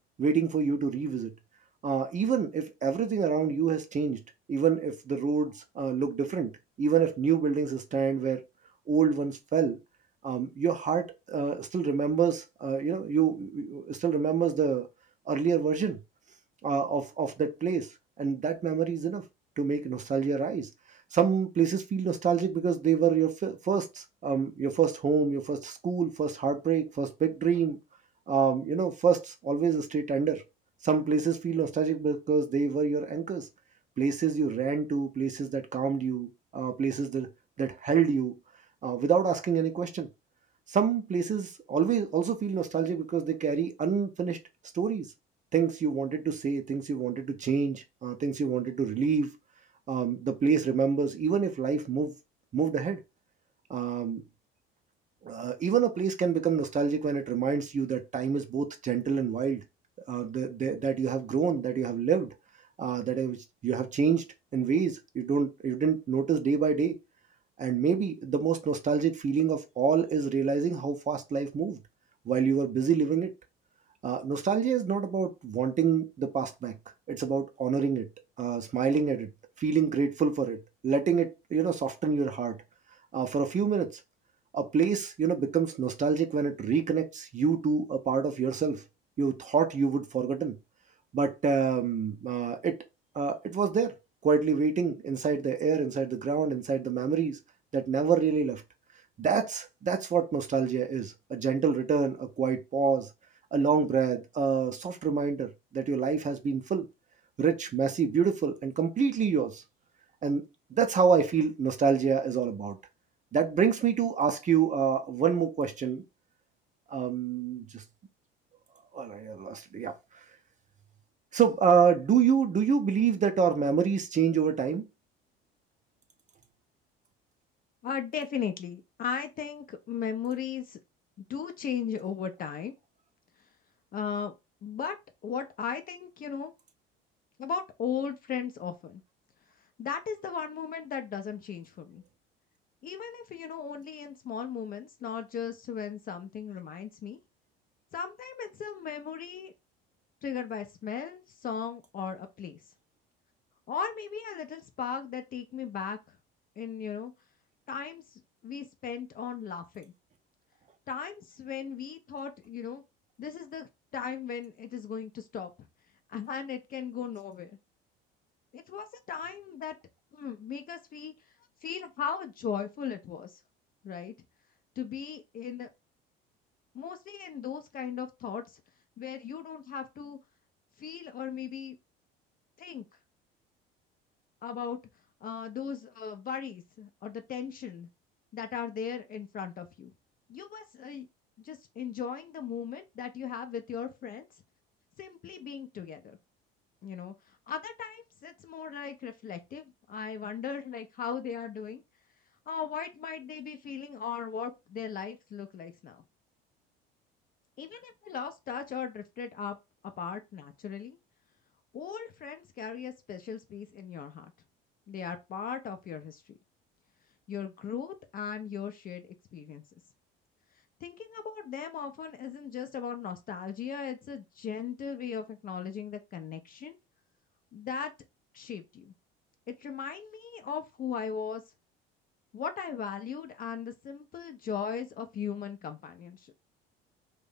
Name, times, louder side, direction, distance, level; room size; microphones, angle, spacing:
voice 1, 0.2-1.3 1.8-4.2 4.5-6.5 6.8-8.4 8.9-9.8 10.2-14.9 15.3-16.0 16.6-17.9 18.2-19.2 19.6-20.7 21.1-27.8 28.3-30.4 30.8-33.5 34.0-37.3 37.6-38.3 38.8-40.1 40.7-44.4 44.7-45.1 45.5-49.3 49.9-52.1 52.5-53.0 53.7-54.2 55.2-59.6 60.1-62.3 62.8-63.4 63.6-64.2 64.5-67.0 67.6-71.8 72.3-73.3 74.0-76.7 77.1-78.1 78.4-79.3 79.6-82.6 83.1-84.0 84.5-88.8 89.2-90.6 91.1-92.8 93.1-93.9 94.2-97.4 97.7-98.6 99.2-103.1 103.5-106.9 107.4-109.6 110.2-110.4 110.7-112.8 113.3-116.0 116.9-117.8 118.9-119.9 121.3-124.8, right 6 dB, 25° right, 0.5 m, -27 dB
voice 2, 127.8-130.8 131.2-132.7 133.9-134.3 134.6-135.0 135.2-136.5 137.4-139.0 139.8-142.0 142.8-147.2 147.9-149.5 150.2-152.6 153.7-156.2 156.6-157.1 157.7-159.9 160.9-162.8 163.2-165.5 166.1-167.6 168.5-169.7 170.1-171.1 171.6-173.4 173.8-174.1 174.8-175.7 176.7-178.6 179.0-180.2 180.8-181.8 182.6-182.9 184.4-184.8 185.2-187.9 188.3-189.9 190.3-191.1 191.4-194.3 195.0-196.2 196.8-201.8 202.5-206.0 207.6-209.6 209.8-211.0 211.7-214.3 214.9-216.2 217.3-219.6 220.8-226.8 227.5-227.9 228.3-228.9 229.5-231.4 232.3-236.3, left 7 dB, 30° left, 0.5 m, -37 dB
2.6 x 2.2 x 4.0 m
figure-of-eight pair, 60°, 30 cm